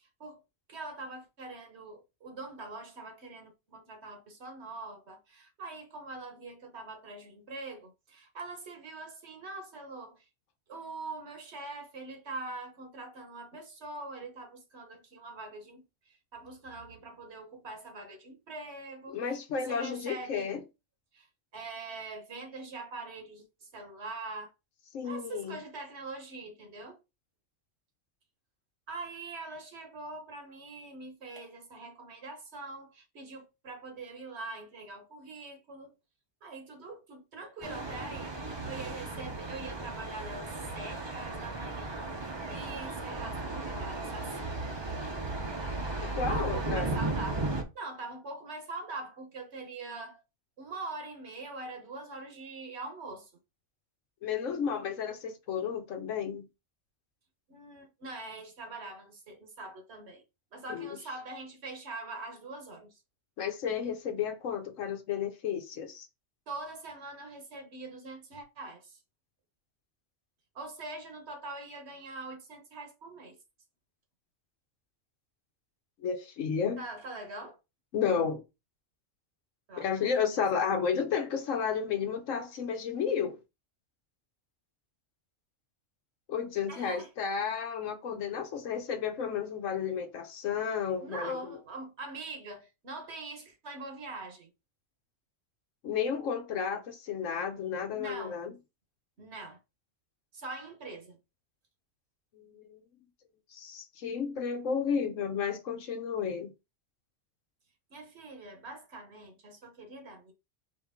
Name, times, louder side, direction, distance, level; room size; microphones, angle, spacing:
voice 1, 0.7-10.3 10.7-20.5 21.1-21.3 21.5-24.5 25.0-27.0 28.9-35.9 36.4-38.4 38.6-44.8 46.3-47.4 47.7-50.2 50.6-53.3 57.5-60.2 60.5-63.0 66.5-69.0 70.5-73.4 76.8-77.6 79.7-80.4 86.7-87.1 91.0-94.5 97.9-98.4 99.2-99.6 100.3-101.2 107.9-110.3, right 3 dB, 60° right, 1.4 m, -43 dB
voice 2, 19.1-20.6 24.9-25.6 46.0-46.9 54.2-56.4 60.7-60.9 63.4-66.1 76.0-76.8 77.9-78.4 79.8-83.4 86.3-91.6 95.8-98.5 102.4-102.8 103.5-106.5, left 7 dB, 90° left, 1.2 m, -32 dB
Thunder, 37.6-47.6, right 2 dB, 25° right, 0.6 m, -35 dB
4.6 x 3.1 x 3.6 m
omnidirectional pair, 1.3 m